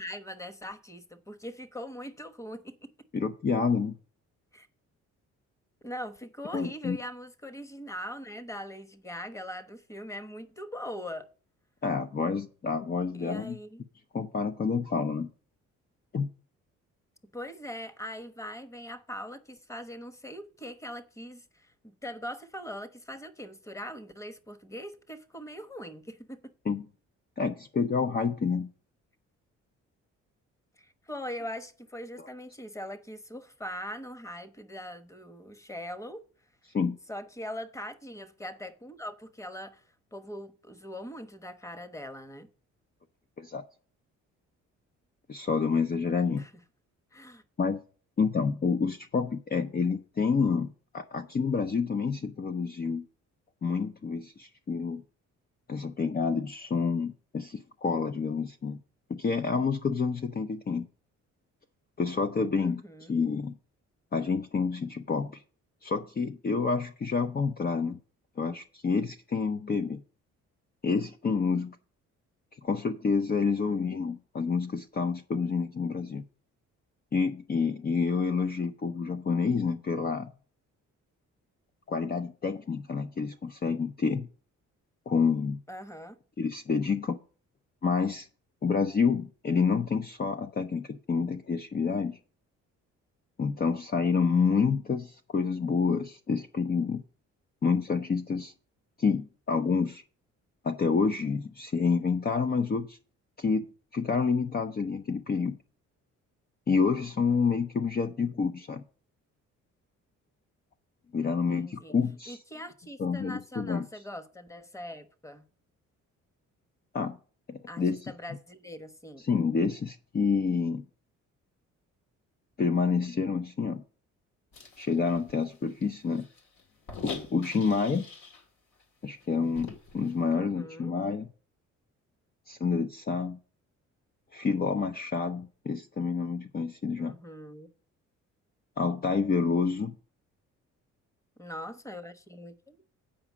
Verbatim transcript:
raiva dessa artista, porque ficou muito ruim. Virou piada, né? Não, ficou horrível. E a música original, né, da Lady Gaga lá do filme é muito boa. É, a voz, a voz E dela aí, se compara com a da Paula, né? pois é, aí vai, vem a Paula, quis fazer não sei o que que ela quis. Então, igual você falou, ela quis fazer o quê? Misturar o inglês com o português? Porque ficou meio ruim. Sim. É, quis pegar o hype, né? Foi, eu acho que foi justamente isso. Ela quis surfar no hype da, do Shallow, Sim. só que ela, tadinha, fiquei até com dó, porque ela, o povo zoou muito da cara dela, né? Exato. O pessoal deu uma exageradinha. Mas, então, o, o City Pop, é, ele tem... a- Aqui no Brasil também se produziu muito esse estilo, essa pegada de som, essa escola, digamos assim, né? Porque é a música dos anos setenta e oitenta. O pessoal até brinca Uhum. que a gente tem um City Pop. Só que eu acho que já é o contrário, né? Eu acho que eles que têm M P B, eles que têm música, que com certeza eles ouviram as músicas que estavam se produzindo aqui no Brasil. E, e, e eu elogiei o povo japonês, né, pela qualidade técnica, né, que eles conseguem ter com Aham. que eles se dedicam, mas o Brasil, ele não tem só a técnica, ele tem muita criatividade. Então saíram muitas coisas boas desse período. Muitos artistas que, alguns até hoje se reinventaram, mas outros que ficaram limitados ali naquele período. E hoje são meio que objeto de culto, sabe? Viraram meio que Entendi. E cultos. que Então, artista eles nacional você pegaram. gosta dessa época? Ah, é, Artista desses, brasileiro, assim. sim, desses que permaneceram assim, ó, chegaram até a superfície, né? O, o Tim Maia, acho que é um, um dos maiores, né? Tim Uhum. Maia, Sandra de Sá, Filó Machado, esse também não é muito conhecido já. Uhum. Altai Veloso, Nossa, eu achei muito.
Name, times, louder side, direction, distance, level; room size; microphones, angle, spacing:
voice 1, 0.0-2.9 4.5-4.7 5.8-11.3 13.1-13.8 17.3-26.5 30.8-36.2 37.1-39.9 40.1-42.5 46.4-46.5 47.1-47.4 62.5-63.1 73.6-74.1 85.7-86.2 107.3-107.4 108.0-108.5 111.2-111.9 112.3-115.5 117.7-119.2 130.3-130.9 137.0-137.7 141.4-142.8, equal, 10° left, 1.1 m, -41 dB
voice 2, 3.1-3.9 6.5-7.0 11.8-13.6 14.1-15.3 16.1-16.3 26.7-26.8 27.4-28.7 36.7-37.0 43.4-43.6 45.3-46.4 47.6-47.8 48.2-53.1 53.6-55.0 55.7-58.8 59.1-60.9 62.0-62.8 63.1-63.5 64.1-65.4 65.8-68.0 68.4-70.0 70.8-71.8 72.5-76.2 77.1-80.3 81.9-84.3 85.1-85.6 86.4-87.2 87.8-88.3 88.6-92.2 93.4-97.0 97.6-98.5 99.0-100.0 100.6-103.0 103.4-103.7 103.9-105.6 106.7-108.8 111.1-112.4 113.0-113.9 116.9-117.2 117.5-118.1 119.2-120.8 122.6-123.8 124.8-126.3 127.0-128.0 129.0-131.3 132.5-133.4 134.3-137.1 138.8-139.9, left 5 dB, 30° left, 0.6 m, -28 dB
sound 1, 124.5-128.5 128.8-128.9 129.2-130.2, left 5 dB, 70° left, 2.2 m, -44 dB
8.7 x 5.0 x 7.2 m
cardioid pair, 90°, 30 cm